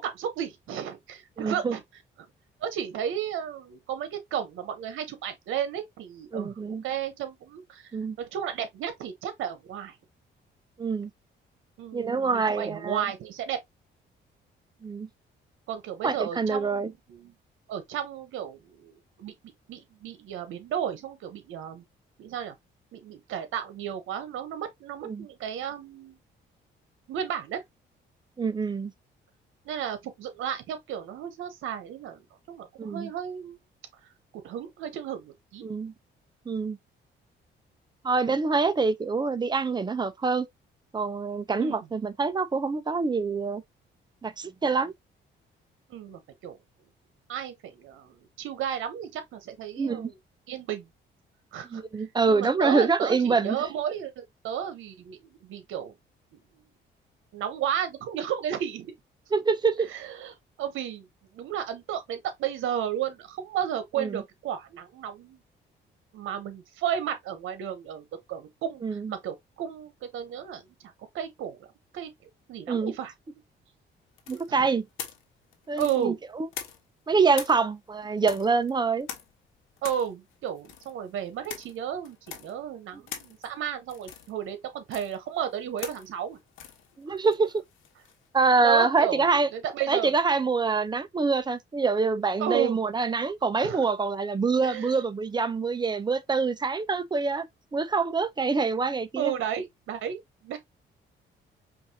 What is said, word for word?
cảm xúc gì. Nó chỉ thấy uh, có mấy cái cổng mà mọi người hay chụp ảnh lên ấy thì ừ, ừ. ok, trông cũng ừ. nói chung là đẹp nhất thì chắc là ở ngoài. Ừ. Ừ. Nhìn ở ngoài, chụp ảnh ở ngoài thì sẽ đẹp. Ừ. Còn kiểu bây giờ ở trong rồi. ở trong kiểu bị bị bị bị uh, biến đổi, xong kiểu bị uh, bị sao nhỉ, bị bị cải tạo nhiều quá, nó nó mất nó mất ừ. những cái um, nguyên bản đấy. Ừ, ừ. Nên là phục dựng lại theo kiểu nó hơi sơ sài đấy, là nói chung là cũng ừ. hơi hơi cụt hứng, hơi chưng hửng một tí. Ừ. Ừ. Thôi đến Huế thì kiểu đi ăn thì nó hợp hơn, còn cảnh vật thì mình thấy nó cũng không có gì đặc sắc cho lắm. Ừ, mà phải kiểu ai phải uh, chill guy lắm thì chắc là sẽ thấy uh, ừ. yên bình. Ừ đúng rồi, rất là yên bình. Nhớ mỗi tớ vì vì kiểu nóng quá tôi không nhớ cái gì. Vì đúng là ấn tượng đến tận bây giờ luôn, không bao giờ quên ừ. được cái quả nắng nóng mà mình phơi mặt ở ngoài đường ở, ở, ở cung ừ. mà kiểu cung cái tớ nhớ là chả có cây cổ lắm, cây gì lắm ừ. thì phải không có cây. Ừ. Kiểu mấy cái gian phòng mà dần lên thôi. Ừ, kiểu xong rồi về mất hết trí nhớ, chỉ nhớ nắng dã man. Xong rồi hồi đấy tớ còn thề là không bao giờ tớ đi Huế vào tháng sáu. À, Huế chỉ có hai Huế chỉ có hai mùa nắng mưa thôi. Ví dụ như bạn ừ. đi mùa đó là nắng, còn mấy mùa còn lại là mưa, mưa và mưa dầm, mưa về, mưa từ sáng tới khuya, mưa không ngớt, ngày này qua ngày kia. Ừ đấy, đấy. đấy.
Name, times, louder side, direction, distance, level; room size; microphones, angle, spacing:
voice 1, 0.0-1.8 2.6-7.9 8.2-10.0 11.8-13.6 15.7-17.3 17.7-19.3 19.7-21.8 22.2-22.5 22.9-26.2 27.1-27.6 29.6-32.2 32.5-33.6 34.4-35.6 38.2-38.4 41.6-41.7 45.9-46.6 47.3-50.2 50.5-50.9 51.5-51.8 52.3-55.9 57.3-58.9 59.9-61.1 61.3-65.4 66.1-70.6 71.1-71.6 71.9-72.1 72.5-73.1 74.3-74.7 75.8-76.2 79.8-86.4 87.1-87.2 88.6-89.2 89.5-90.1 92.4-92.8 93.6-93.8 94.6-95.0 99.2-100.6, right 9 dB, 80° right, 1.0 m, -33 dB
voice 2, 1.4-1.8 6.3-6.8 7.9-8.2 10.8-11.1 11.9-13.0 14.8-15.1 16.0-16.9 25.0-25.3 28.4-28.9 32.8-33.1 35.6-35.9 36.5-36.8 38.0-40.5 40.9-43.6 44.2-44.9 49.8-50.1 51.7-53.6 59.3-59.9 64.0-64.2 68.8-69.1 72.7-72.9 74.3-74.9 75.7-76.5 77.1-79.1 87.0-87.5 88.3-89.5 89.9-97.5 97.7-99.3, right 4 dB, 20° right, 0.6 m, -25 dB
sound 1, 74.2-77.0 77.3-88.3, left 8 dB, 85° left, 1.2 m, -44 dB
5.4 x 2.7 x 2.8 m
cardioid pair, 90°, 20 cm